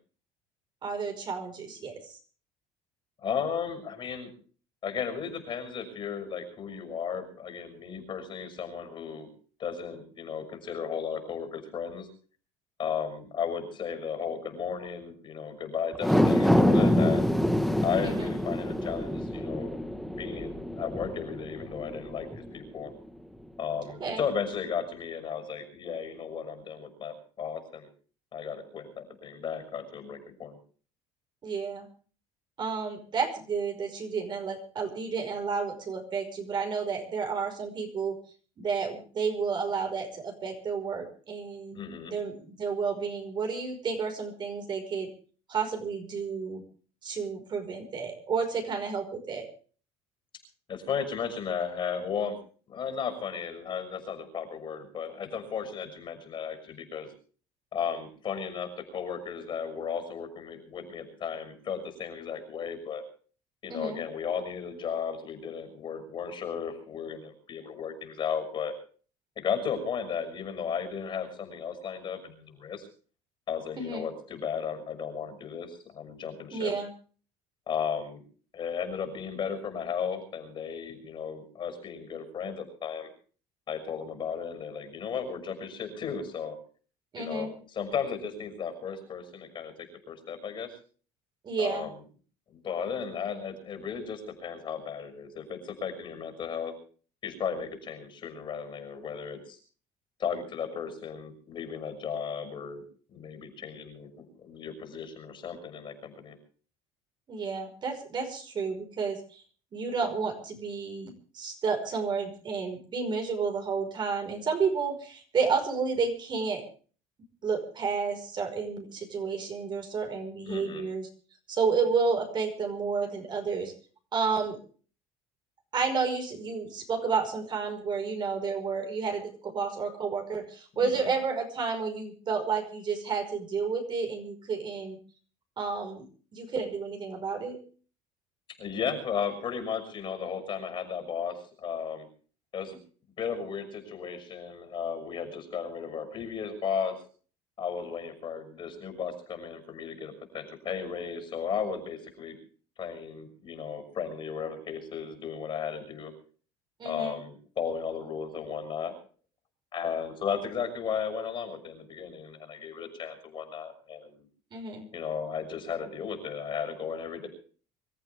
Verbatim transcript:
Are there challenges? Yes. Um, I mean, again, it really depends if you're like who you are. Again, me personally is someone who doesn't, you know, consider a whole lot of coworkers friends. Um, I would say the whole good morning, you know, goodbye type of thing is something that I really find it a challenge, you know, being at work every day, even though I didn't like these people. Um, until Okay. eventually it got to me and I was like, yeah, you know what, I'm done with my boss and I gotta quit type of thing. That got to a breaking point. Yeah. Um, that's good that you didn't allow, uh, you didn't allow it to affect you, but I know that there are some people that they will allow that to affect their work and hmm their their well-being. What do you think are some things they could possibly do to prevent that or to kind of help with that? It's funny to mention that. Uh, well, uh, not funny. Uh, that's not the proper word, but it's unfortunate to mention that actually because, um, funny enough, the coworkers that were also working with with me at the time felt the same exact way. But you know, Mhm. again, we all needed the jobs. We didn't weren't, weren't sure if we are gonna be able to work things out. But it got to a point that even though I didn't have something else lined up and it was a risk, I was like, you know Mhm. what's too bad. I, I don't want to do this. I'm jumping ship. Yeah. Um, it ended up being better for my health, and they, you know, us being good friends at the time, I told them about it, and they're like, "You know what? We're jumping ship too." So, you Mhm. know, sometimes it just needs that first person to kind of take the first step, I guess. Yeah. Um, but other than that, it, it really just depends how bad it is. If it's affecting your mental health, you should probably make a change sooner rather than later, whether it's talking to that person, leaving that job, or maybe changing the, your position or something in that company. Yeah, that's that's true because you don't want to be stuck somewhere and be miserable the whole time. And some people, they ultimately they can't look past certain situations or certain hmm behaviors, so it will affect them more than others. Um, I know you s- you spoke about some times where you know there were you had a difficult boss or a coworker. Was there hmm ever a time where you felt like you just had to deal with it and you couldn't um you couldn't do anything about it? Yeah, uh, pretty much, you know, the whole time I had that boss, um, it was a bit of a weird situation. Uh, we had just gotten rid of our previous boss. I was waiting for our, this new boss to come in for me to get a potential pay raise. So I was basically playing, you know, friendly or whatever the case is, doing what I had to do, Mhm. um, following all the rules and whatnot. And so that's exactly why I went along with it in the beginning and I gave it a chance and whatnot. And, Mhm. you know, I just had to deal with it. I had to go in every day.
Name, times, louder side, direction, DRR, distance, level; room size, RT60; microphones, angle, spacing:
voice 1, 0.8-2.0 18.0-18.3 24.0-24.2 31.4-31.9 32.6-38.2 38.6-41.8 42.1-45.1 45.5-46.6 47.0-49.5 63.7-64.0 73.8-74.1 76.5-76.9 87.1-87.5 91.4-91.9 107.3-109.4 109.7-116.6 117.4-121.1 121.5-123.7 124.1-124.6 125.7-135.0 135.6-136.1 136.3-137.6 156.8-157.2 164.5-164.9, right 5 dB, 35° right, 5 dB, 5.3 m, -31 dB
voice 2, 3.2-4.3 4.8-9.3 9.6-12.1 12.8-17.2 17.8-22.9 23.6-27.9 28.3-30.6 41.7-42.1 50.7-52.4 52.7-57.1 57.7-63.0 63.6-68.7 69.4-72.9 73.5-76.7 77.7-78.2 78.5-83.1 83.7-86.6 87.2-90.7 91.6-92.0 92.5-96.7 97.2-99.6 100.2-102.8 103.1-106.4 120.4-120.9 130.8-131.1 138.6-142.1 142.5-142.8 143.2-146.9 147.6-152.4 152.8-156.1 156.8-158.9 159.7-164.3 164.9-167.3, left 7 dB, 35° left, 6 dB, 6.2 m, -35 dB
sound 1, 15.9-22.4 22.9-23.0, left 1 dB, ahead, 1.6 m, -26 dB
25.5 x 14.0 x 3.6 m, 0.41 s
cardioid pair, 140°, 14 cm